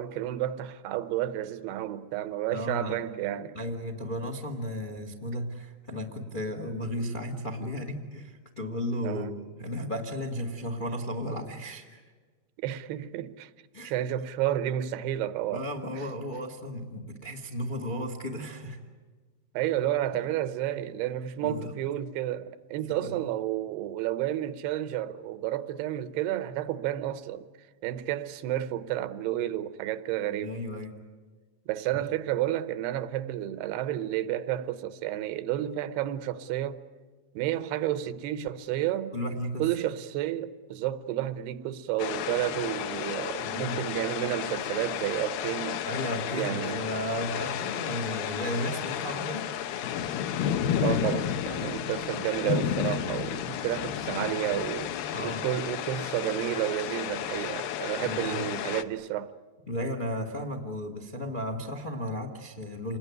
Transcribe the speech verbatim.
الكلمون بفتح اوت وقت لذيذ معاهم وبتاع، ما بقاش اه على الرانك انا يعني. ايوه أيوة. طب انا اصلا آه، اسمه إيه ده، انا كنت آه، بغيظ في واحد صاحبي يعني، كنت بقول له اه. انا هبقى تشالنجر في شهر وانا اصلا ما بلعبش. عشان اشوف شهر دي مستحيلة طبعا. اه ما هو هو اصلا بتحس ان هو اتغاظ كده. ايوه، اللي هو هتعملها ازاي؟ لان مفيش منطق بالظبط. يقول كده. انت اصلا ف- لو لو جاي من تشالنجر وجربت تعمل كده هتاخد بان اصلا، لان انت كده بتسميرف وبتلعب بلويل وحاجات كده غريبة. ايوه ايوه. بس انا الفكره بقول لك ان انا بحب الالعاب اللي يبقى فيها قصص، يعني لول اللي فيها كام شخصيه، مية وحاجه وستين شخصيه. كل واحد ليه كل قصه. شخصيه بالظبط، كل واحد ليه قصه وبلد، وممكن يعمل منها مسلسلات زي اركين ايوه اركين يعني. آه، سمعت عنه ده. اه طبعا، يعني مسلسل جميل أوي الصراحه، وجرافيكس عاليه و... اه وكل وقصه جميله ولذيذه الحقيقه. انا بحب الحاجات دي الصراحه. ايوه انا فاهمك، و- بس انا ما بصراحه انا ما لعبتش لول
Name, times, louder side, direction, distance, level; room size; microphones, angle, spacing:
voice 1, 0.0-3.6 9.0-9.4 12.6-13.5 13.8-15.6 19.5-27.5 27.8-30.5 31.7-36.8 37.4-39.2 39.6-45.8 46.3-46.9 50.8-54.9 55.2-59.3, right 12 dB, 85° right, 2.9 m, -31 dB
voice 2, 2.5-3.0 3.5-12.0 13.7-13.9 15.5-18.8 20.1-20.2 21.4-21.7 23.0-23.3 30.4-30.9 39.1-39.7 43.4-43.8 45.8-49.5 55.1-55.4 58.0-58.4 59.7-63.0, equal, 50° left, 0.5 m, -34 dB
sound 1, 42.0-58.8, left 9 dB, 75° left, 2.5 m, -32 dB
27.5 x 20.5 x 9.3 m
omnidirectional pair, 4.5 m